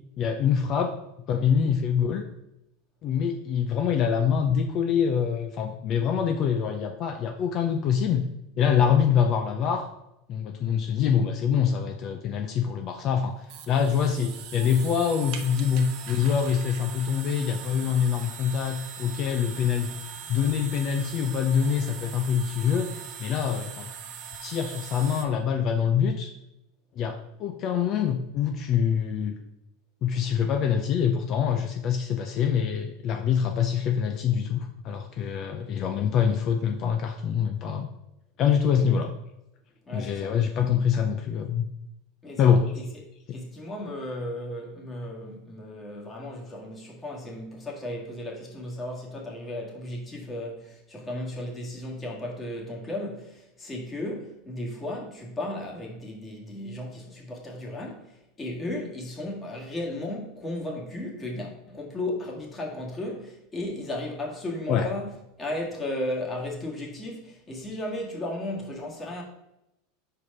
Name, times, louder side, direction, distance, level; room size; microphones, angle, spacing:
voice 1, 0.2-0.9 1.3-2.3 3.0-8.2 8.6-9.9 10.3-19.9 20.3-22.9 23.2-23.9 24.4-26.3 27.0-29.4 30.0-37.9 38.4-39.1 39.9-41.6 42.4-42.8 43.3-43.4 64.7-64.9, left 7 dB, 45° left, 0.6 m, -25 dB
sound 1, 12.9-25.3, right 7 dB, 55° right, 0.9 m, -41 dB
voice 2, 39.9-40.3 42.2-42.4 42.7-42.9 43.3-65.1 65.4-69.2, left 1 dB, 20° left, 1.8 m, -35 dB
4.9 x 4.6 x 5.4 m
supercardioid pair, 125°, 0 cm